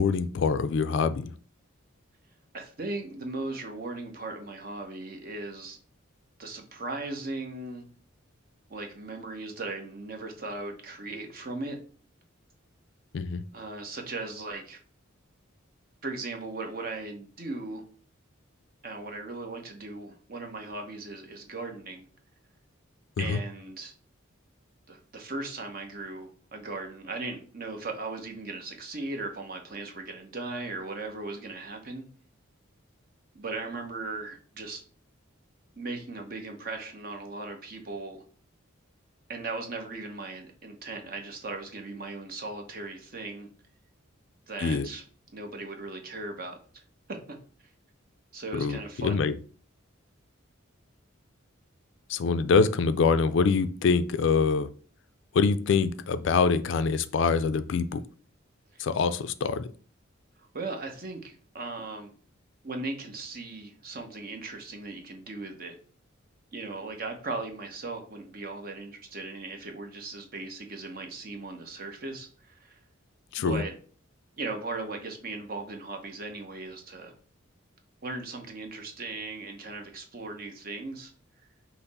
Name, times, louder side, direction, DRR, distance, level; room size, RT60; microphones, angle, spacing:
voice 1, 0.0-1.3 13.1-13.4 23.2-23.4 44.6-44.9 48.5-49.3 52.1-54.7 55.3-58.0 58.8-59.7 73.3-73.6, left 5 dB, 65° left, 12 dB, 0.3 m, -25 dB
voice 2, 2.5-5.8 6.4-7.9 8.7-11.8 13.5-14.8 16.0-17.8 18.8-22.1 23.2-23.9 24.9-32.0 33.3-34.8 35.8-38.2 39.3-43.5 44.5-45.0 45.3-46.6 47.1-47.4 48.3-49.3 58.7-58.8 60.5-62.1 62.6-65.7 66.5-72.8 73.4-73.7 74.4-77.1 78.0-81.1, right 3 dB, 45° right, 4 dB, 0.8 m, -38 dB
5.6 x 2.0 x 4.1 m, 0.42 s
head